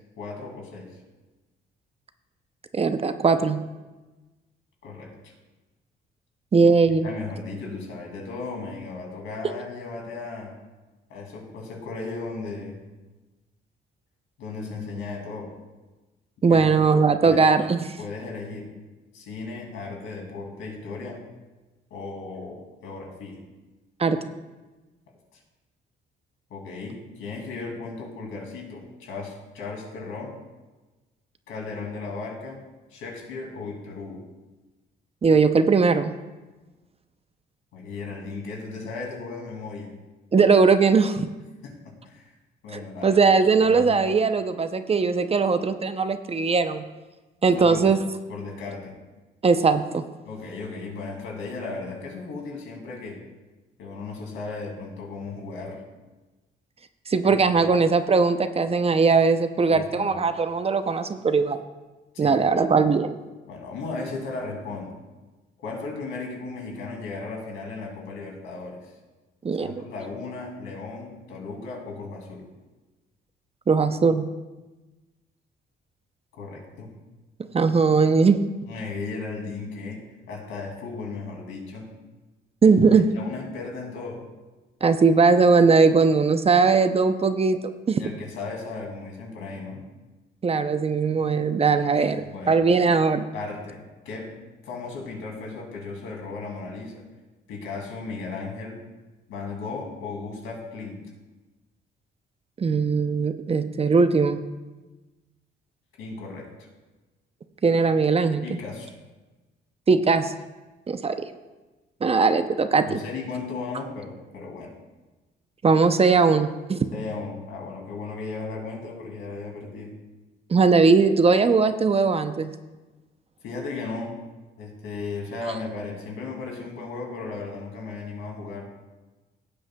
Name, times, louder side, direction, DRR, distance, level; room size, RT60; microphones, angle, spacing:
voice 1, 0.2-1.0 4.8-5.3 6.8-10.6 11.1-12.8 14.4-15.5 16.5-16.8 17.2-17.4 18.0-18.7 19.1-21.3 21.9-23.4 25.3-25.4 26.5-30.4 31.5-32.6 32.9-34.2 37.7-39.9 41.6-42.3 42.6-43.2 43.6-44.0 47.5-48.0 48.3-48.9 50.2-53.2 53.8-55.8 57.2-57.3 59.7-60.1 62.1-62.7 63.5-64.9 65.6-68.9 69.6-72.5 76.3-76.9 78.7-81.9 82.9-84.3 88.0-89.8 92.2-92.6 93.3-94.4 94.6-97.0 97.5-98.8 99.3-101.0 106.0-106.5 108.4-108.9 112.9-114.7 116.9-119.9 123.4-124.2 124.6-128.6, left 3 dB, 90° left, 0 dB, 2.5 m, -36 dB
voice 2, 2.7-3.6 6.5-7.1 16.4-18.0 24.0-24.2 35.2-36.1 40.3-41.3 42.7-46.8 47.4-48.0 49.4-50.0 57.1-61.6 62.2-63.2 69.4-69.7 73.7-74.2 77.5-78.4 82.6-83.1 84.8-87.6 87.9-88.0 90.4-93.2 102.6-104.4 107.6-108.4 109.9-110.3 110.9-111.3 112.0-113.0 115.6-116.9 120.5-122.5, right 4 dB, 30° right, 10 dB, 0.6 m, -20 dB
17.5 x 7.8 x 2.3 m, 1.2 s
cardioid pair, 90°, 20 cm